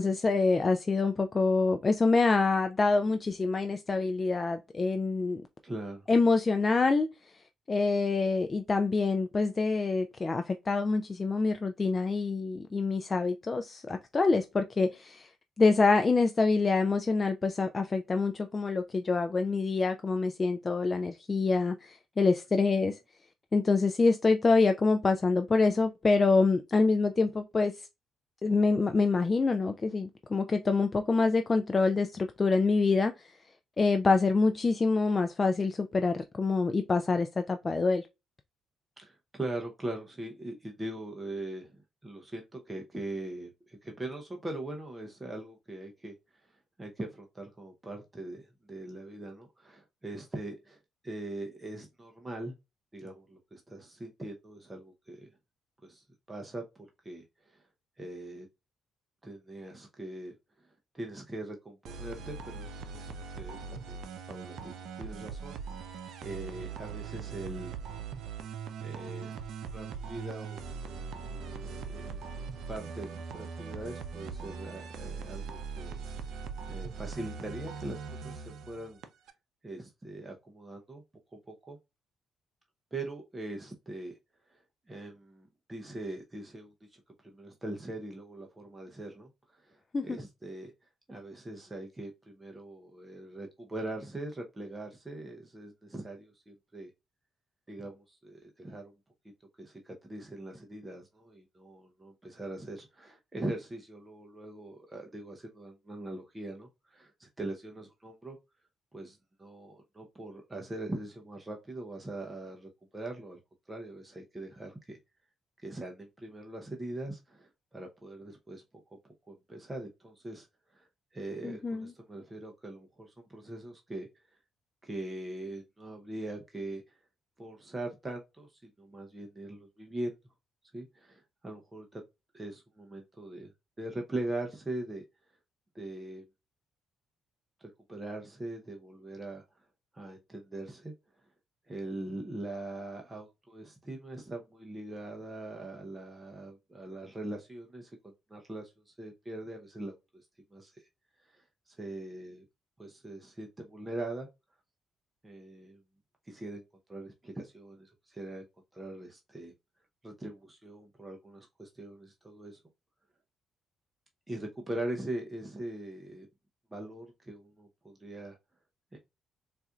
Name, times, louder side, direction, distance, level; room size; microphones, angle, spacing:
voice 1, 0.0-5.4 6.1-7.1 7.7-15.3 15.6-23.0 23.5-27.9 28.4-33.1 33.8-38.1 89.9-90.2 121.4-121.9, left 3 dB, 30° left, 0.3 m, -26 dB
voice 2, 5.6-6.1 39.0-46.5 46.8-52.5 52.9-55.3 55.8-57.6 58.0-58.5 59.2-60.3 60.9-64.0 64.3-65.6 65.8-65.9 66.2-67.7 68.8-69.3 69.6-76.0 76.7-79.0 79.6-81.0 81.5-81.8 82.9-84.2 84.5-84.6 84.9-89.8 90.0-90.7 91.1-96.9 97.7-98.9 99.6-108.4 108.9-113.4 113.7-115.0 115.6-118.6 119.3-120.5 120.7-120.9 121.1-124.1 124.8-127.0 127.4-130.1 130.7-132.0 132.3-133.5 133.8-135.0 135.7-136.2 137.6-139.4 139.9-140.9 141.7-150.0 150.5-150.8 151.3-152.4 152.8-154.3 155.2-155.8 156.3-156.6 156.9-158.4 158.7-159.5 160.0-162.6 164.3-166.3 166.7-168.4 168.9-169.0, right 1 dB, 15° right, 0.7 m, -41 dB
sound 1, 61.9-79.3, right 6 dB, 75° right, 0.5 m, -41 dB
4.1 x 2.5 x 2.3 m
cardioid pair, 90°, 0 cm